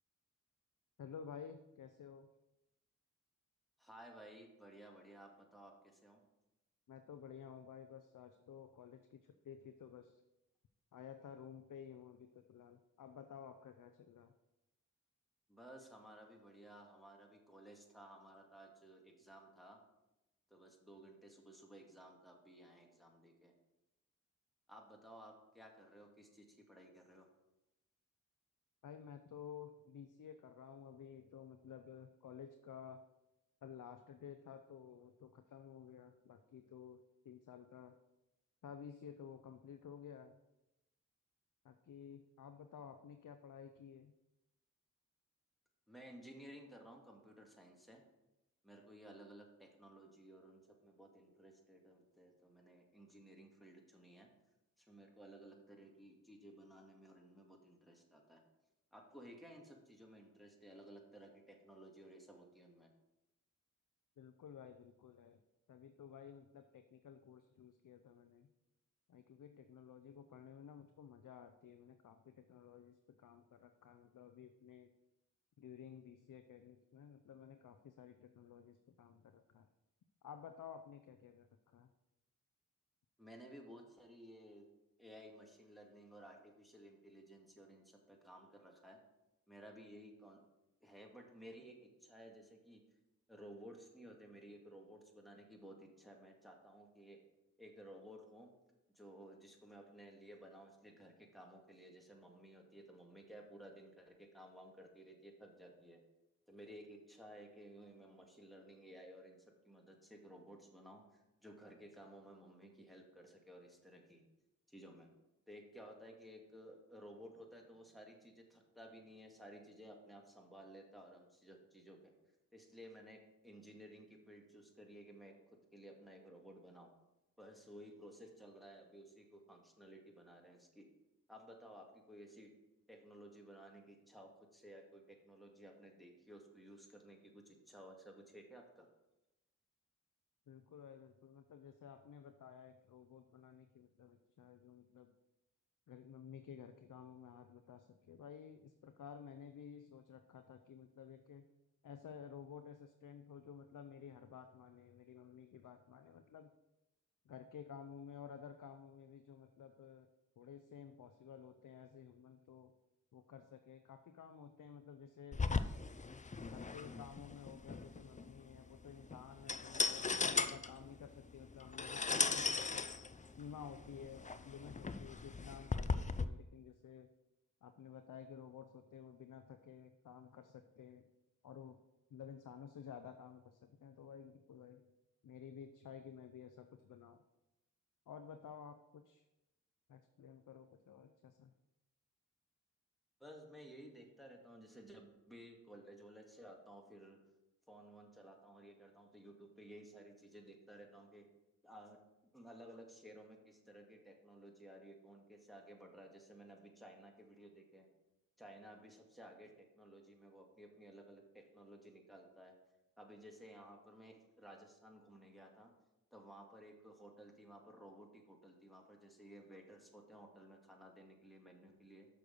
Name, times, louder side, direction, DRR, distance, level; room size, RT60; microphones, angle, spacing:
voice 1, 1.0-2.3 6.9-10.2 10.9-14.3 28.8-33.0 33.6-38.0 38.6-40.4 41.6-44.1 64.2-65.4 65.7-68.5 69.1-74.9 75.6-79.7 80.2-81.9 140.5-145.1 145.9-151.5 151.8-156.5 157.3-160.1 160.4-162.7 163.1-165.4 166.5-172.9 173.4-177.1 177.6-181.1 181.4-181.8 182.1-184.8 185.2-187.2 188.1-189.2 189.9-191.5, left 8 dB, 75° left, 9 dB, 0.6 m, -53 dB
voice 2, 3.8-6.2 15.5-19.8 20.5-23.5 24.7-27.3 45.9-48.0 48.6-54.3 54.8-58.4 58.9-62.9 83.2-84.7 85.0-89.0 89.5-90.4 90.8-92.8 93.3-97.2 97.6-98.5 98.9-106.0 106.5-114.2 114.7-115.1 115.5-122.1 122.5-125.3 125.7-126.9 127.4-130.9 131.3-132.5 132.9-138.9 193.2-197.2 197.7-201.3 201.6-202.0 202.3-207.9 208.4-212.5 213.0-215.7 216.1-222.1, right 1 dB, ahead, 0 dB, 2.1 m, -57 dB
sound 1, 165.3-176.2, left 4 dB, 25° left, 0.4 m, -38 dB
6.5 x 6.4 x 5.3 m, 0.94 s
cardioid pair, 45°, 32 cm